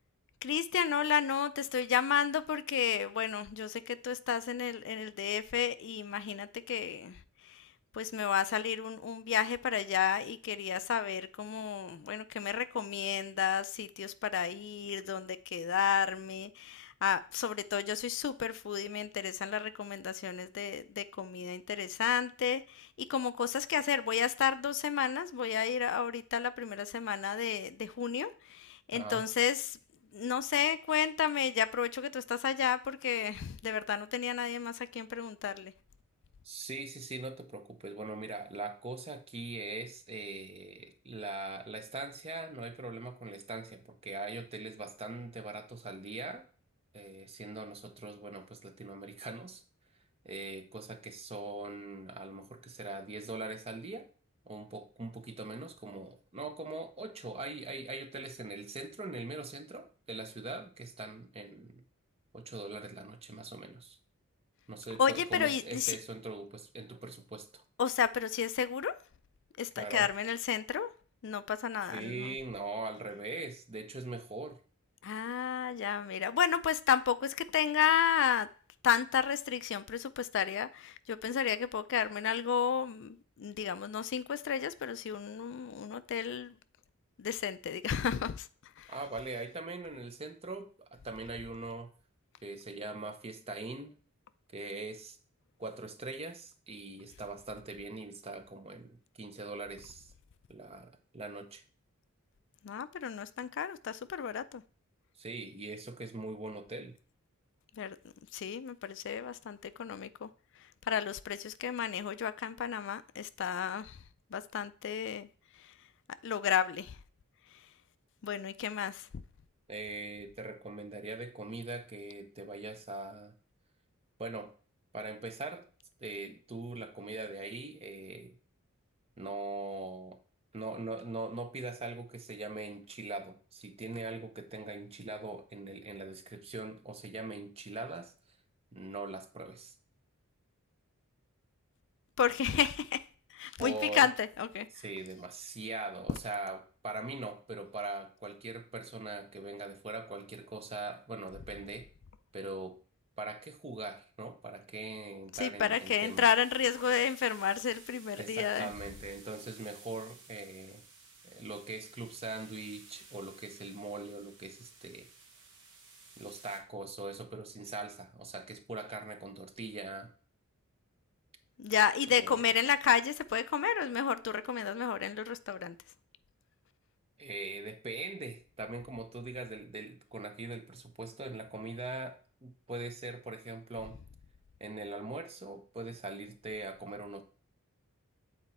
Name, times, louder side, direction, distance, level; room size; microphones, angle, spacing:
voice 1, 0.4-7.2 7.4-7.7 7.9-29.8 30.1-35.7 65.0-66.0 67.8-68.9 69.6-70.9 71.2-72.4 75.0-78.5 78.8-86.5 87.2-88.5 88.8-88.9 102.6-104.6 107.8-108.0 108.3-110.3 110.9-114.0 114.3-115.3 116.2-117.0 118.2-119.1 142.2-143.0 143.3-144.7 155.4-158.7 171.6-175.8, left 8 dB, 55° left, 0.4 m, -31 dB
voice 2, 28.9-29.2 36.4-46.5 46.9-49.6 50.2-54.1 54.5-61.8 62.3-64.0 64.7-67.6 69.8-70.1 71.9-74.6 88.9-91.9 92.4-94.0 94.5-95.2 95.6-100.1 100.5-101.6 105.2-107.0 119.7-123.4 124.2-124.5 124.9-125.7 126.0-128.3 129.2-130.2 130.5-138.1 138.7-139.7 143.6-144.1 144.7-151.9 152.3-152.8 153.2-156.3 158.2-160.8 161.2-165.1 166.2-170.1 172.1-172.4 177.2-184.0 184.6-187.2, right 2 dB, 25° right, 0.7 m, -42 dB
sound 1, 155.7-166.6, right 4 dB, 55° right, 1.2 m, -56 dB
8.2 x 4.3 x 4.2 m
head